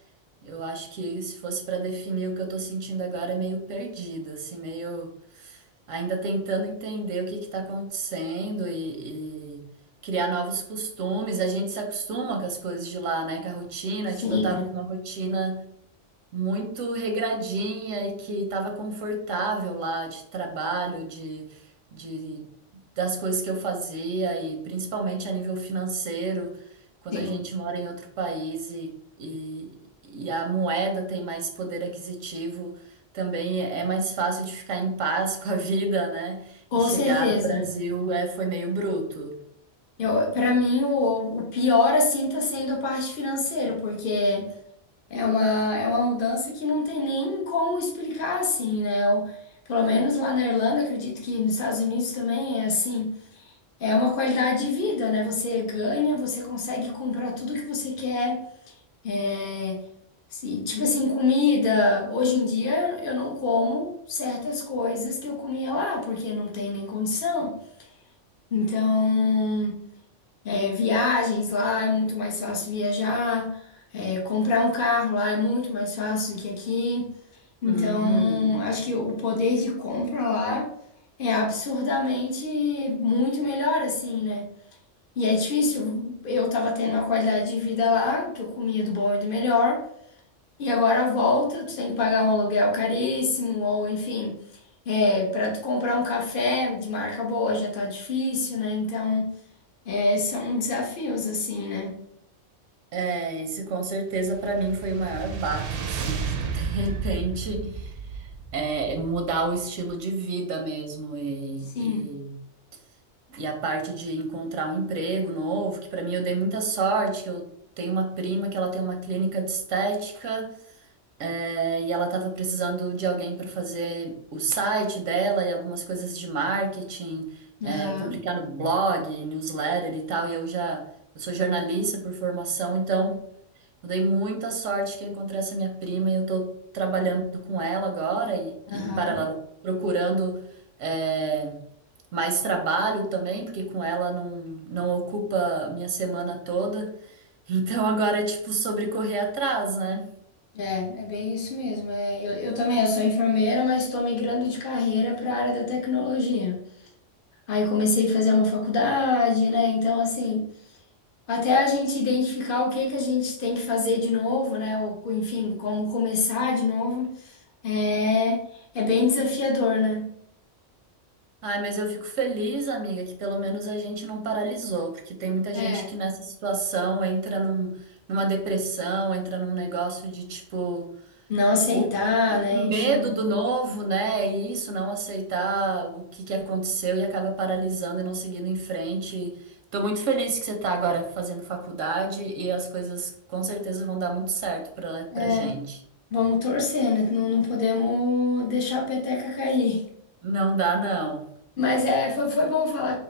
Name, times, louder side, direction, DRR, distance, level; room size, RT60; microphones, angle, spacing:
voice 1, 0.4-5.6 5.9-9.6 10.0-15.6 16.3-21.6 21.9-22.4 22.7-26.6 27.0-29.7 30.0-32.8 33.1-39.4 77.6-78.5 102.9-112.4 113.3-117.5 117.8-120.5 121.2-130.9 131.1-133.2 133.8-139.4 139.6-140.4 140.8-141.6 142.1-150.1 171.4-180.9 181.7-181.8 182.3-195.8 200.2-201.3, right 3 dB, 85° right, 4 dB, 1.1 m, -28 dB
voice 2, 14.2-14.7 27.1-27.5 36.7-37.7 40.0-44.5 45.1-49.4 49.7-53.1 53.8-58.4 59.0-59.8 60.3-67.5 68.5-69.8 70.4-73.6 73.9-77.1 77.6-80.7 81.2-84.4 85.2-89.8 90.6-94.4 94.9-99.3 99.9-102.0 111.8-112.1 127.6-128.1 138.7-139.2 150.5-156.6 157.5-160.4 161.3-167.4 167.6-168.4 168.7-170.0 175.5-175.8 181.3-183.1 195.1-195.5 196.1-199.8 201.6-203.0, left 3 dB, 50° left, 0 dB, 1.1 m, -25 dB
sound 1, 104.2-109.6, right 6 dB, 60° right, 0.7 m, -32 dB
4.8 x 3.1 x 3.2 m, 0.71 s
omnidirectional pair, 1.3 m